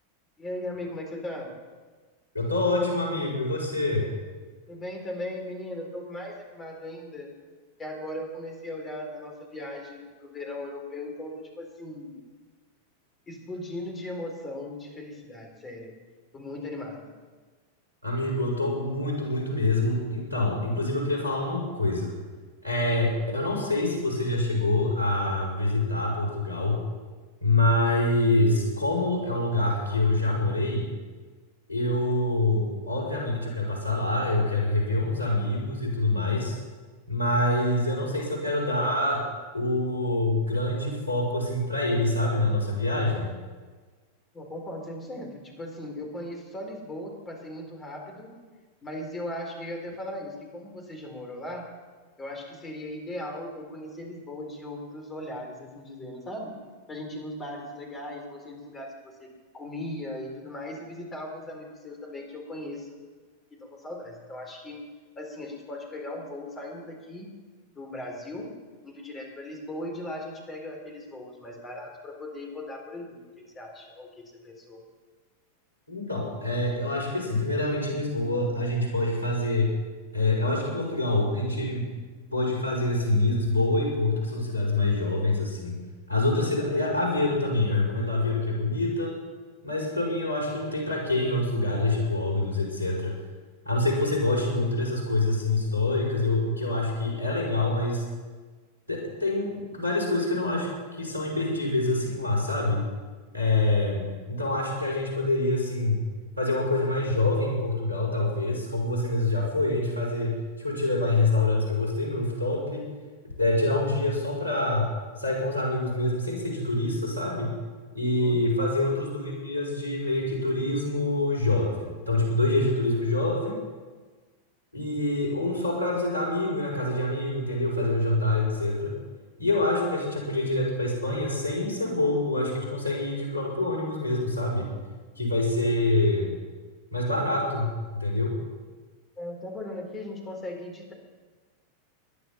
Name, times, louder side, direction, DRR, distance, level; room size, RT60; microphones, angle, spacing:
voice 1, 0.4-1.5 4.7-7.3 7.8-12.2 13.3-15.9 16.3-17.1 44.3-48.4 48.8-51.7 52.2-56.5 56.9-63.0 63.6-64.8 65.2-67.3 67.8-68.5 68.8-74.8 118.2-118.5 139.2-140.9, left 1 dB, 20° left, 2 dB, 4.1 m, -38 dB
voice 2, 2.3-4.1 18.0-22.1 22.6-26.8 27.4-30.9 31.7-36.6 37.1-39.2 39.5-43.3 75.9-79.7 80.1-81.8 82.3-85.8 86.1-89.1 89.6-93.1 93.6-98.1 98.9-100.7 101.0-102.8 103.3-106.0 106.4-112.9 113.2-114.9 115.2-117.5 117.9-123.6 124.7-128.9 129.4-134.7 135.2-136.3 136.9-138.3, left 2 dB, 85° right, -2 dB, 5.9 m, -26 dB
20.0 x 11.0 x 5.9 m, 1.4 s
figure-of-eight pair, 90°, 0 cm